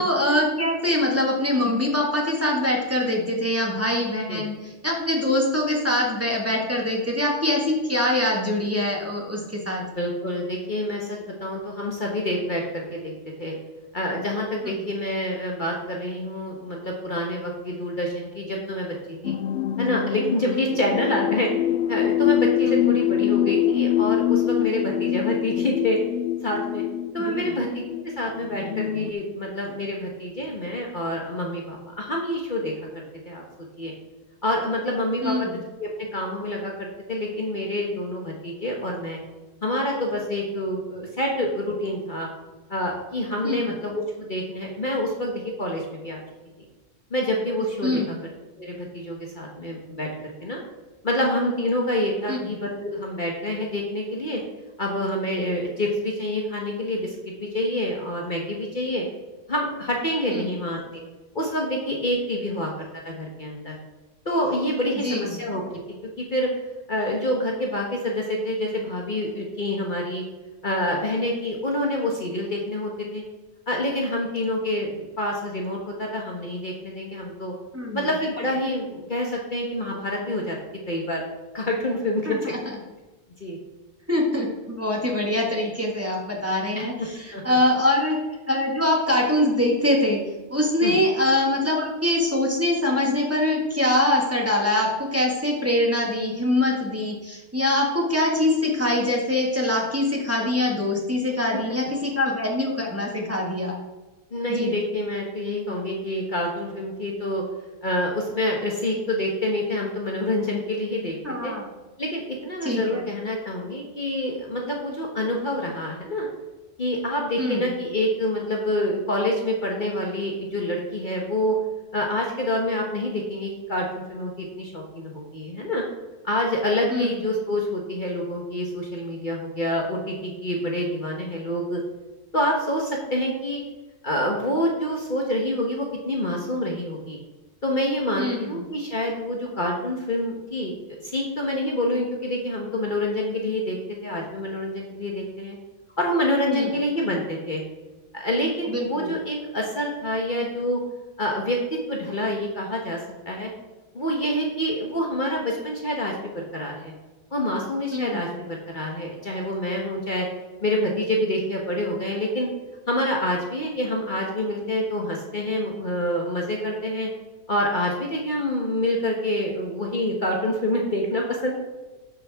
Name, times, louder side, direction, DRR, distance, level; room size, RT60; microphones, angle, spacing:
voice 1, 0.0-9.8 14.6-14.8 22.6-22.7 27.2-27.5 35.2-35.6 43.4-43.6 47.8-48.2 52.3-52.5 60.3-60.5 65.0-65.3 77.7-78.1 82.3-82.8 84.1-90.2 90.5-103.8 104.5-104.7 111.2-111.7 112.6-113.0 117.4-117.6 126.9-127.1 138.2-138.6 146.5-146.7 148.7-149.1 157.9-158.3, left 1 dB, 10° right, -2 dB, 1.9 m, -24 dB
voice 2, 9.9-13.1 13.4-13.5 13.9-19.3 19.8-21.5 21.9-26.0 26.4-26.8 27.1-27.7 28.0-33.4 33.8-33.9 34.4-35.5 35.8-39.2 39.6-42.3 42.7-46.2 47.1-48.0 48.6-50.6 51.0-54.4 54.8-59.1 59.5-60.8 61.3-63.7 64.2-66.0 66.3-66.5 66.9-70.2 70.6-73.2 73.7-77.5 77.9-80.6 80.9-81.2 81.5-82.5 83.4-83.6 86.7-87.6 90.8-91.0 104.3-107.4 107.8-111.2 111.4-111.5 112.0-116.3 116.8-121.5 121.9-125.8 126.2-131.8 132.3-133.6 134.0-137.2 137.6-140.8 141.0-143.8 144.0-145.6 146.0-147.6 148.1-150.8 151.2-153.0 153.3-153.5 153.9-156.9 157.3-160.3 160.6-162.5 162.9-167.1 167.5-171.5, left 1 dB, 40° left, 0 dB, 1.4 m, -27 dB
sound 1, 19.2-29.1, left 12 dB, 70° left, 0.8 m, -24 dB
13.0 x 7.6 x 3.6 m, 1.2 s
omnidirectional pair, 1.3 m